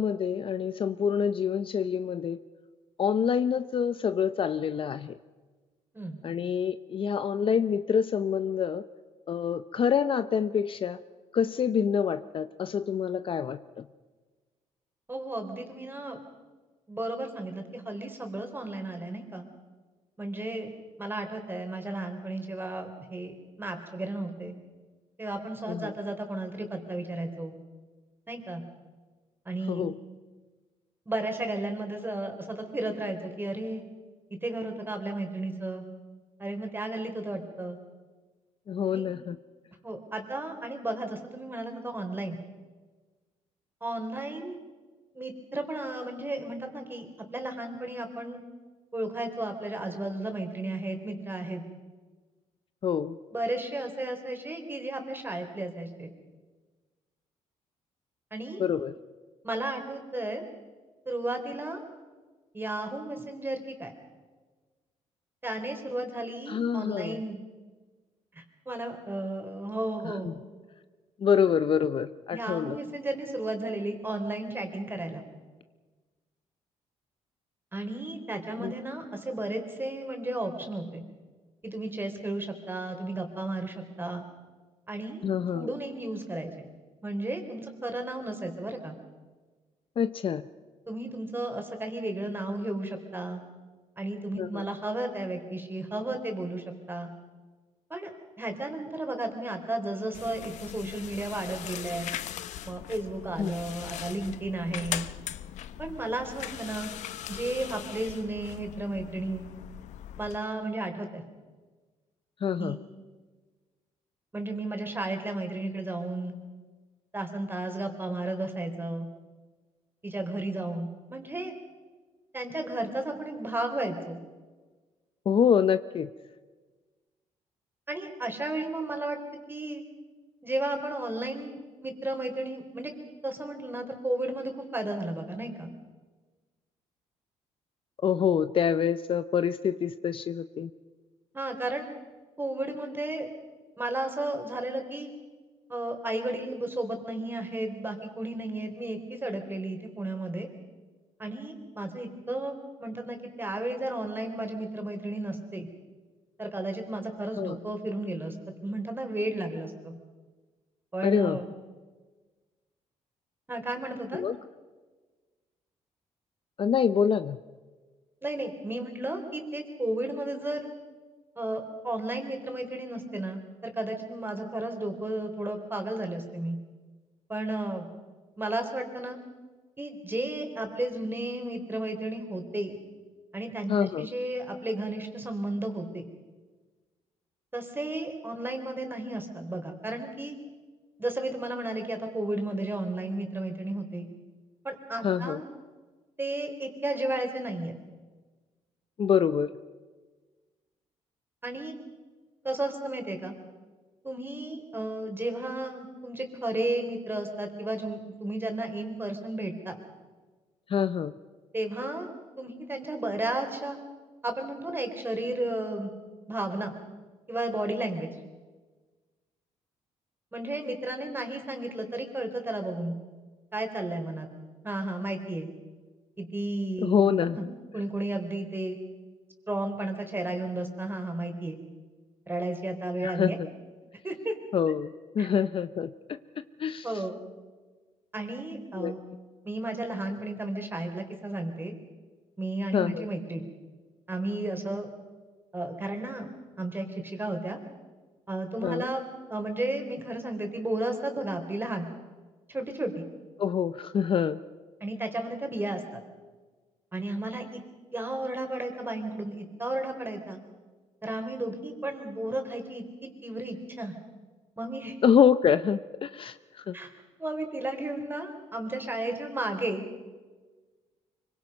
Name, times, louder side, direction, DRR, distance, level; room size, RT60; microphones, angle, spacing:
voice 1, 0.0-2.4 3.0-5.1 6.2-8.8 9.3-11.0 11.3-13.6 25.7-25.9 29.7-29.9 38.7-39.4 52.8-53.2 58.6-58.9 66.5-67.2 70.0-70.3 71.2-72.8 78.6-78.7 85.2-85.7 90.0-90.4 94.3-94.6 103.4-103.5 112.4-112.8 125.3-126.1 138.0-140.7 157.4-157.6 161.0-161.4 164.1-164.4 166.6-167.4 183.7-184.1 195.0-195.4 199.0-199.5 210.7-211.1 226.8-227.4 233.0-233.3 234.5-235.9 236.6-236.9 238.8-238.9 242.7-243.1 248.6-248.9 253.4-254.4 265.0-266.7, left 7 dB, 45° left, 13 dB, 0.6 m, -26 dB
voice 2, 15.1-16.2 16.9-19.5 20.2-20.7 21.0-24.5 25.2-27.5 28.3-28.6 29.5-29.9 31.1-33.8 34.4-35.8 36.4-37.8 38.9-39.1 39.8-42.4 43.8-44.6 45.1-47.1 47.3-48.4 48.9-51.6 53.3-56.1 58.3-58.6 59.4-60.4 61.1-61.8 62.5-63.9 65.4-67.4 68.4-70.3 71.4-71.5 72.3-75.2 77.7-81.0 81.6-84.2 84.9-85.3 85.5-86.7 87.0-89.0 90.9-93.4 94.0-97.1 97.9-98.1 98.4-102.1 102.6-105.0 105.8-106.9 107.3-109.5 110.2-111.2 112.6-112.8 114.3-116.3 117.1-119.1 120.0-121.5 122.3-124.2 127.9-129.2 129.5-129.8 130.4-132.9 133.2-135.7 141.3-141.8 142.4-143.3 143.8-145.1 145.7-150.5 151.2-155.7 156.4-158.3 158.6-159.9 160.9-161.5 163.5-164.2 168.2-170.7 171.4-176.6 177.3-177.9 178.4-179.2 179.8-182.8 183.3-186.0 187.5-190.4 191.0-194.1 194.6-195.4 196.2-197.7 201.4-201.8 202.4-203.3 204.0-209.8 211.5-212.1 212.4-213.8 214.2-215.9 216.3-216.7 217.3-218.1 220.3-222.9 223.5-224.3 224.6-225.5 226.2-227.4 227.7-228.8 229.5-231.6 232.3-233.4 234.0-234.4 235.2-235.3 236.8-237.2 238.1-239.0 239.4-241.7 242.4-243.4 244.1-244.9 245.5-246.3 246.6-247.6 248.3-251.9 252.5-253.0 254.8-256.0 256.9-257.6 257.9-260.4 261.0-263.9 264.6-265.0 266.7-266.9 267.2-269.8, right 1 dB, 15° right, 5 dB, 3.7 m, -33 dB
sound 1, 100.1-110.4, left 12 dB, 80° left, 0.8 m, -40 dB
25.0 x 24.0 x 5.3 m, 1.3 s
cardioid pair, 100°, 12 cm